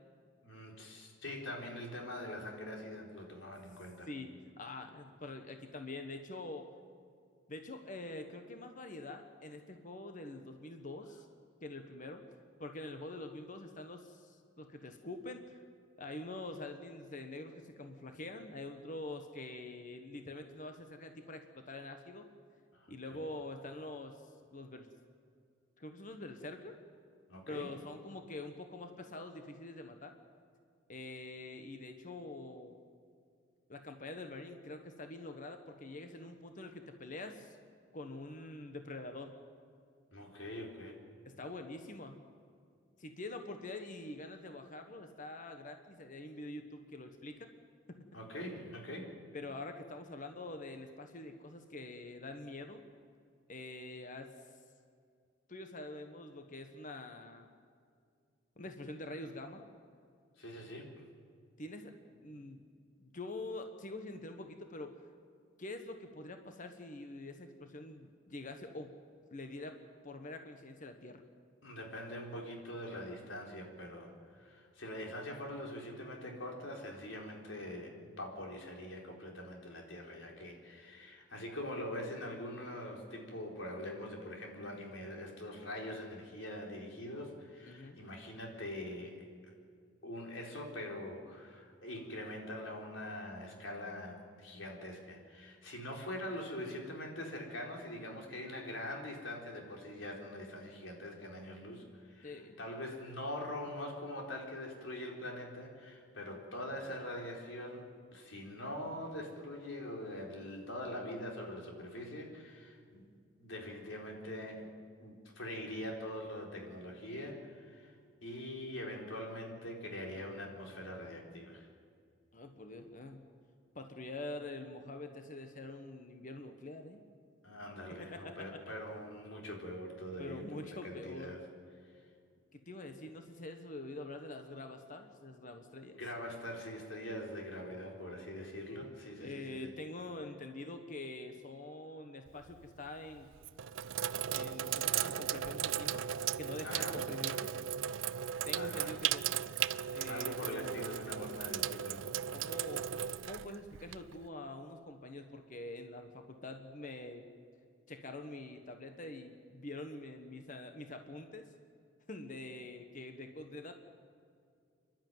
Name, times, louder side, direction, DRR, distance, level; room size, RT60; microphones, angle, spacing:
voice 1, 0.4-4.1 22.7-23.3 27.3-27.7 40.1-41.0 48.1-49.2 60.4-60.9 71.6-89.2 90.0-113.0 113.4-114.7 115.0-117.9 118.2-121.7 127.4-131.5 135.9-139.7 146.6-147.0 148.5-148.9 150.0-152.4, left 1 dB, 85° left, 0 dB, 4.1 m, -43 dB
voice 2, 4.1-6.7 7.5-11.3 11.6-12.2 12.6-15.6 16.0-22.3 22.9-24.2 24.5-24.9 25.8-26.7 27.5-30.1 30.9-32.8 33.7-37.6 37.9-39.3 41.2-42.2 43.0-47.5 47.9-48.0 49.3-52.8 53.5-54.3 55.5-57.5 58.6-59.7 61.6-61.9 62.2-62.6 63.0-65.0 65.6-68.9 69.3-69.8 70.0-71.2 87.7-88.1 102.2-102.6 122.3-123.2 123.7-127.0 128.0-128.6 130.2-131.3 132.5-136.0 139.2-143.3 144.3-146.1 146.4-147.5 148.4-149.4 149.9-151.6 152.3-157.2 157.9-161.5 162.1-163.7, left 2 dB, 45° left, 6 dB, 1.3 m, -45 dB
Sink (filling or washing), 142.3-142.7 143.3-154.3, right 10 dB, 85° right, 0.4 m, -36 dB
27.5 x 12.0 x 9.3 m, 2.3 s
head